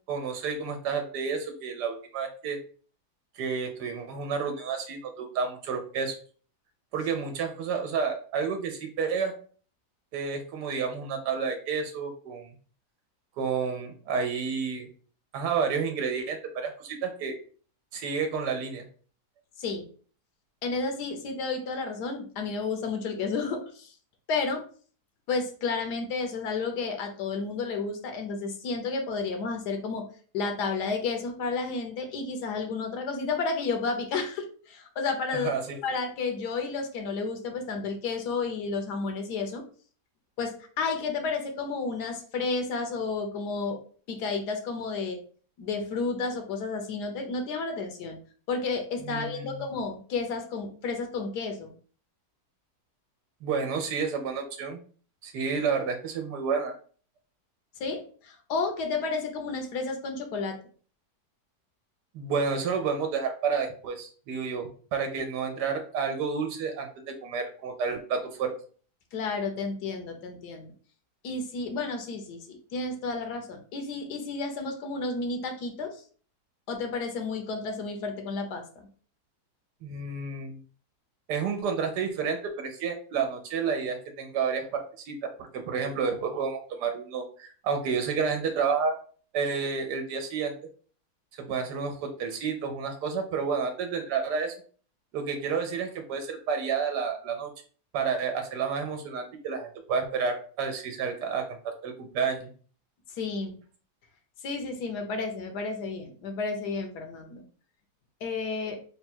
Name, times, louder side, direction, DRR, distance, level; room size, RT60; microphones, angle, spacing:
voice 1, 0.1-2.6 3.4-6.1 6.9-9.3 10.1-12.5 13.4-14.9 15.3-17.3 17.9-18.8 35.3-35.8 49.1-49.6 53.4-54.8 55.2-56.7 62.1-68.5 79.8-80.6 81.3-89.0 89.3-90.5 91.3-94.5 95.1-97.5 97.9-102.5, right 5 dB, 90° right, 5 dB, 1.2 m, -30 dB
voice 2, 20.6-23.9 24.3-24.6 25.3-30.1 30.3-35.5 35.8-39.6 40.4-43.8 44.1-45.2 45.6-48.2 48.5-51.7 57.8-60.6 69.1-70.7 71.2-76.0 76.7-78.6 103.2-103.6 104.4-107.4 108.2-108.8, left 4 dB, 80° left, 5 dB, 1.3 m, -31 dB
3.5 x 2.3 x 4.2 m, 0.42 s
omnidirectional pair, 1.7 m